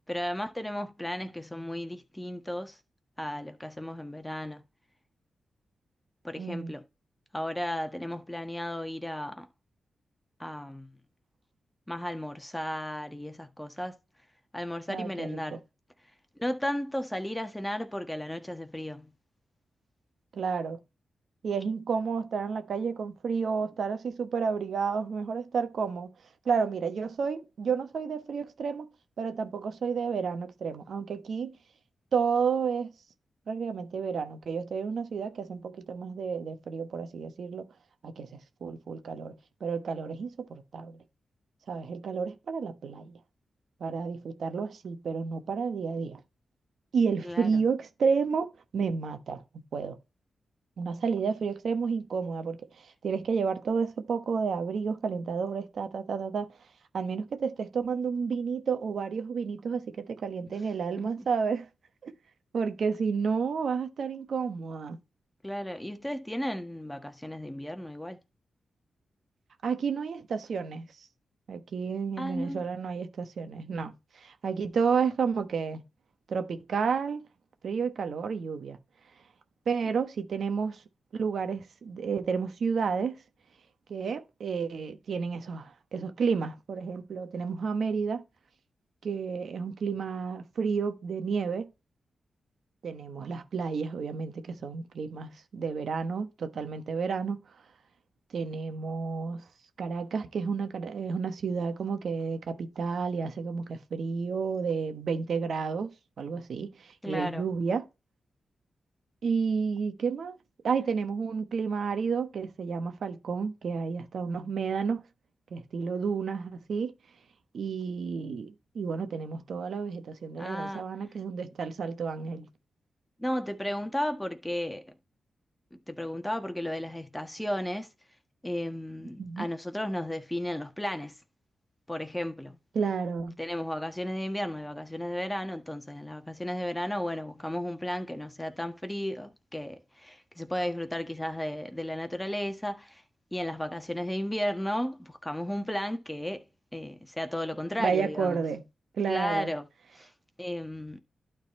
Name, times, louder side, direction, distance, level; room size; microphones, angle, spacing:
voice 1, 0.1-2.8 3.2-4.6 6.2-6.8 7.3-9.5 10.4-10.9 11.9-13.9 14.5-15.6 16.4-19.1 47.2-47.6 61.0-61.3 65.4-68.2 72.2-72.6 107.0-107.4 120.4-120.8 123.2-124.9 125.7-127.9 128.4-131.2 131.9-132.6 133.4-143.0 143.3-146.4 146.7-148.4 149.1-149.7 149.9-150.1 150.4-151.0, left 1 dB, 5° left, 1.4 m, -34 dB
voice 2, 6.4-6.7 14.9-15.6 20.3-20.8 21.4-26.1 26.4-28.9 29.2-31.5 32.1-32.9 33.5-37.7 38.0-39.3 39.6-41.0 41.7-43.2 43.8-46.2 46.9-50.0 50.8-56.5 56.9-61.7 62.0-62.1 62.5-65.0 69.6-70.9 71.5-75.8 76.3-77.2 77.6-78.8 79.7-80.8 81.1-83.2 83.9-88.2 89.0-91.7 92.8-97.4 98.3-99.5 99.8-107.9 109.2-110.4 110.6-115.0 115.5-116.9 117.5-122.5 129.2-129.5 132.7-133.4 147.8-148.6 148.9-149.5, right 5 dB, 70° right, 1.2 m, -31 dB
11.5 x 4.1 x 4.2 m
cardioid pair, 85°, 0 cm